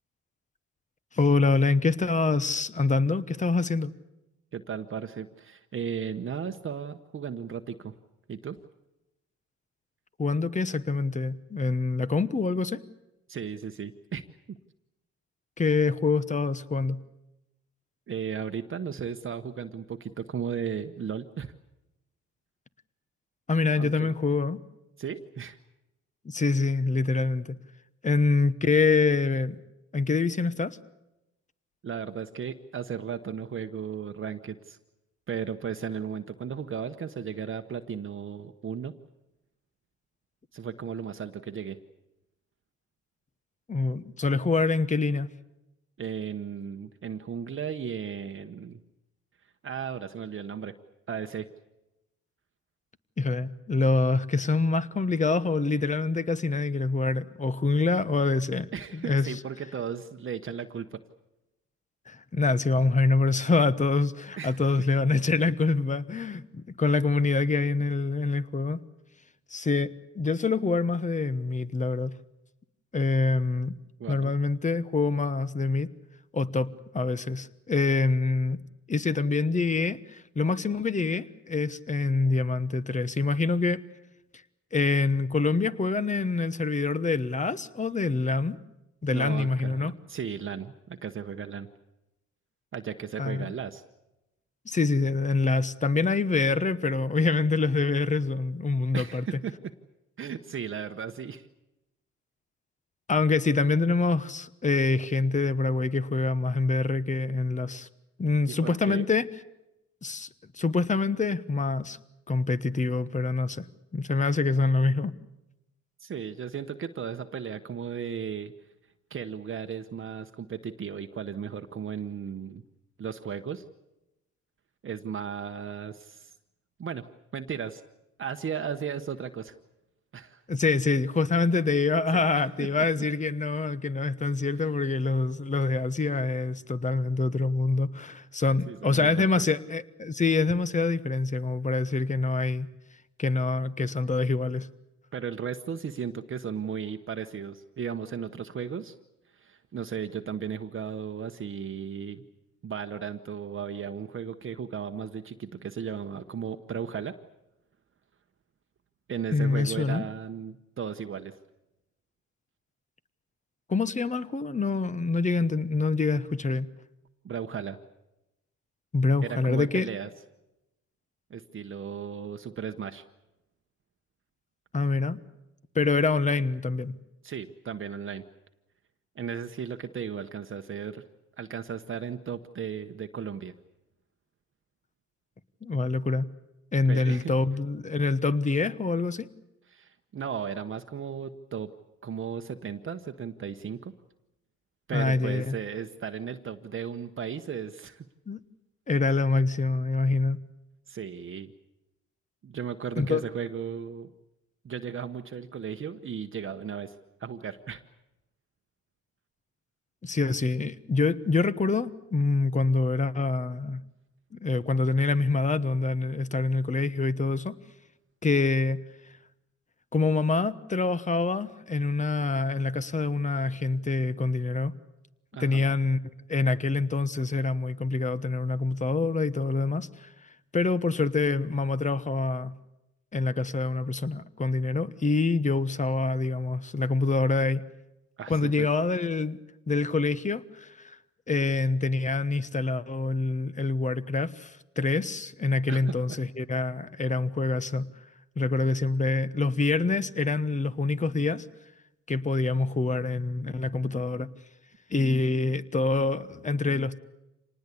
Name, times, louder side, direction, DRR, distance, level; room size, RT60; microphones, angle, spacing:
voice 1, 1.1-3.9 10.2-12.8 15.6-17.0 23.5-24.6 26.2-27.6 28.0-29.6 29.9-30.8 43.7-45.3 53.2-59.3 62.1-68.8 69.5-69.9 70.1-72.1 72.9-73.7 74.1-75.9 76.3-78.6 78.9-83.8 84.7-88.6 89.0-89.9 93.2-93.5 94.6-99.3 103.1-107.9 108.2-109.3 110.0-110.3 110.5-112.0 112.3-113.7 113.9-115.1 130.5-142.7 143.2-144.7 159.3-160.0 163.7-166.7 168.9-169.9 174.7-175.2 175.7-177.0 185.6-186.3 186.7-189.3 194.9-195.6 198.3-198.4 198.9-200.4 203.0-203.2 210.0-213.8 214.4-217.5 218.2-218.8 219.9-224.7 225.4-226.0 226.3-232.5 233.1-237.6 238.3-239.4 239.7-241.0 241.3-247.9 248.4-251.5 252.1-254.3 254.9-257.0, left 3 dB, 25° left, 16 dB, 1.1 m, -26 dB
voice 2, 4.5-8.0 8.3-8.6 13.3-14.2 14.5-14.6 18.1-21.5 23.8-24.1 25.0-25.6 31.8-34.8 35.3-38.9 40.5-41.8 46.0-48.8 49.6-50.7 51.1-51.5 58.7-61.0 64.4-64.7 74.0-74.3 89.1-91.7 92.7-93.8 98.9-99.5 100.2-101.5 108.5-109.1 116.0-118.5 119.1-122.6 123.0-123.6 124.8-126.3 126.8-127.0 127.3-127.8 128.2-129.5 130.1-130.4 132.1-132.2 132.6-132.7 133.0-133.1 138.7-139.5 145.1-148.9 149.3-152.2 152.6-157.1 159.1-161.3 167.2-167.8 169.2-170.1 171.3-173.0 177.2-178.2 179.1-181.0 181.4-183.5 186.9-187.3 189.7-191.7 192.0-193.9 194.9-198.1 200.9-201.5 202.4-204.1 204.6-207.8 225.3-225.7 238.2-238.7 245.7-246.2, right 7 dB, 40° right, 7 dB, 1.1 m, -35 dB
26.5 x 19.5 x 8.4 m, 0.92 s
cardioid pair, 90°, 30 cm